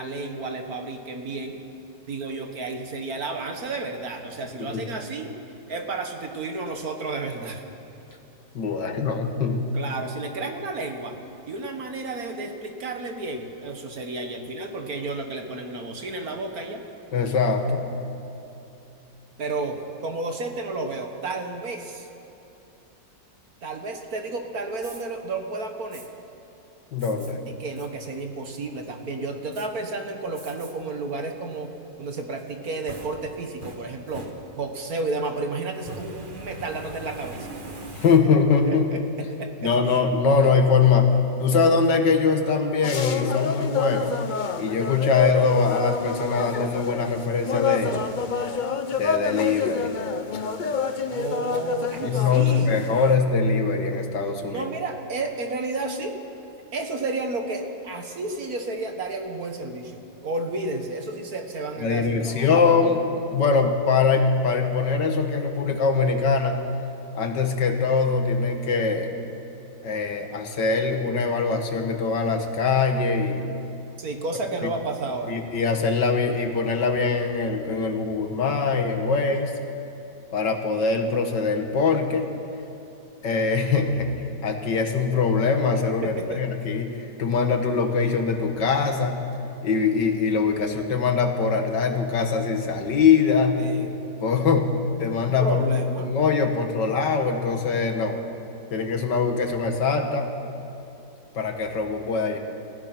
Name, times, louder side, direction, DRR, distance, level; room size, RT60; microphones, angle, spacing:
voice 1, 0.0-1.6 2.1-5.4 5.7-7.6 9.7-11.2 11.5-16.8 19.4-22.1 23.6-26.0 27.5-37.5 38.7-40.0 51.1-52.7 54.4-56.1 56.7-62.5 74.0-75.3 86.0-86.4 93.6-94.0 95.3-96.1, right 3 dB, 55° right, 4 dB, 2.0 m, -32 dB
voice 2, 8.5-9.6 17.1-17.8 26.9-27.4 37.9-39.0 39.6-44.2 44.6-48.1 49.0-49.9 52.0-54.7 61.8-66.6 67.1-69.1 69.8-73.5 75.3-79.5 80.3-82.3 83.2-89.2 89.6-93.6 94.2-95.6 96.0-98.2 98.7-100.3 101.3-102.4, left 5 dB, 75° left, 5 dB, 2.2 m, -22 dB
Fire, 24.7-25.0 25.9-26.1 27.0-27.3 27.8-27.9 28.4-28.8 29.5-29.7 30.3-30.7 31.2-31.3 32.4-34.8 35.7-38.6, right 2 dB, 30° right, 1.6 m, -42 dB
sound 1, 42.8-53.2, left 6 dB, 50° left, 0.5 m, -28 dB
29.0 x 15.5 x 6.0 m, 3.0 s
omnidirectional pair, 1.9 m